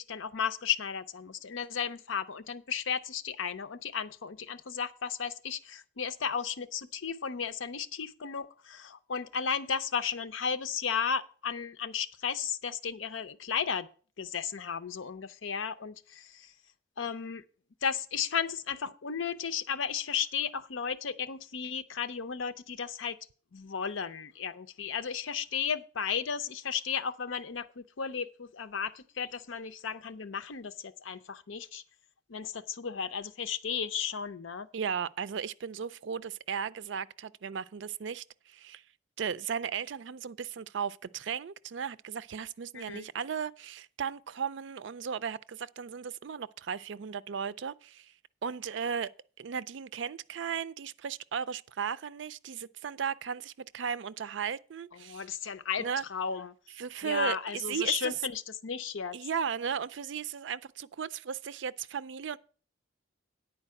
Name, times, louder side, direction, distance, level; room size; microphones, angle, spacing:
voice 1, 0.0-13.9 14.2-16.5 17.0-17.4 17.8-23.2 23.5-31.8 32.3-34.7 42.7-43.1 55.0-56.5 57.0-59.2, left 6 dB, 90° left, 0.6 m, -34 dB
voice 2, 34.7-38.8 39.2-48.1 48.4-49.1 49.4-55.3 55.8-56.0 56.8-58.1 59.1-62.4, right 7 dB, 70° right, 0.4 m, -36 dB
9.9 x 4.7 x 7.5 m
head